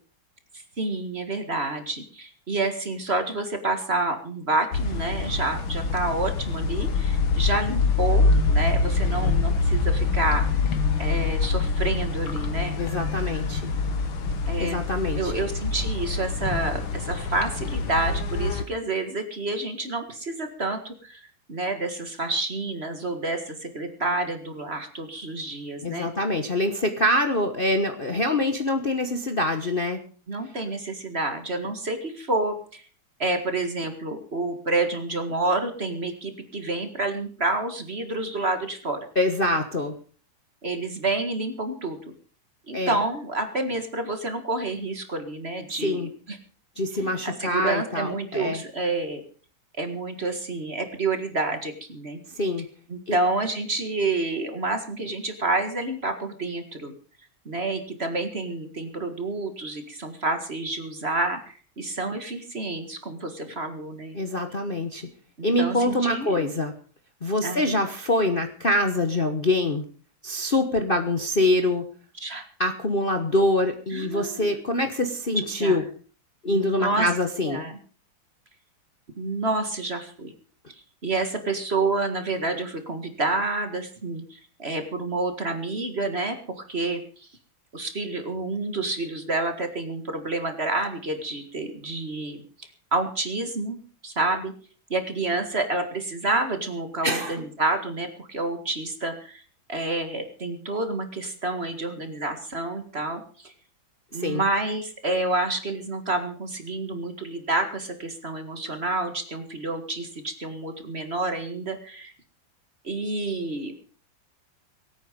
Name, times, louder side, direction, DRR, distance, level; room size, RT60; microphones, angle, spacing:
voice 1, 0.8-10.5 11.0-12.8 14.5-14.8 15.2-21.2 21.5-26.1 30.3-32.8 33.2-39.0 40.6-42.0 42.7-46.4 47.0-49.2 49.8-52.2 52.9-56.9 57.5-64.2 65.4-66.4 67.4-67.6 72.2-72.5 73.9-74.6 75.4-75.8 76.5-77.1 77.5-77.7 79.2-80.3 80.7-87.3 87.7-93.8 94.0-94.5 94.9-99.4 99.7-103.5 104.1-112.1 112.8-113.8, right 2 dB, 30° right, 7 dB, 2.0 m, -29 dB
sound 1, 4.7-18.6, left 4 dB, 80° left, 2.3 m, -25 dB
voice 2, 12.8-13.7 14.6-15.3 25.8-30.0 39.1-40.0 42.7-43.0 45.8-46.1 46.8-48.6 52.3-52.6 53.1-53.2 64.1-65.1 65.4-66.7 67.2-69.8 70.2-71.9 72.6-75.8 76.4-77.6 97.0-97.3 104.1-104.5, left 1 dB, 30° left, 6 dB, 1.2 m, -25 dB
23.5 x 9.2 x 5.2 m, 0.42 s
omnidirectional pair, 2.2 m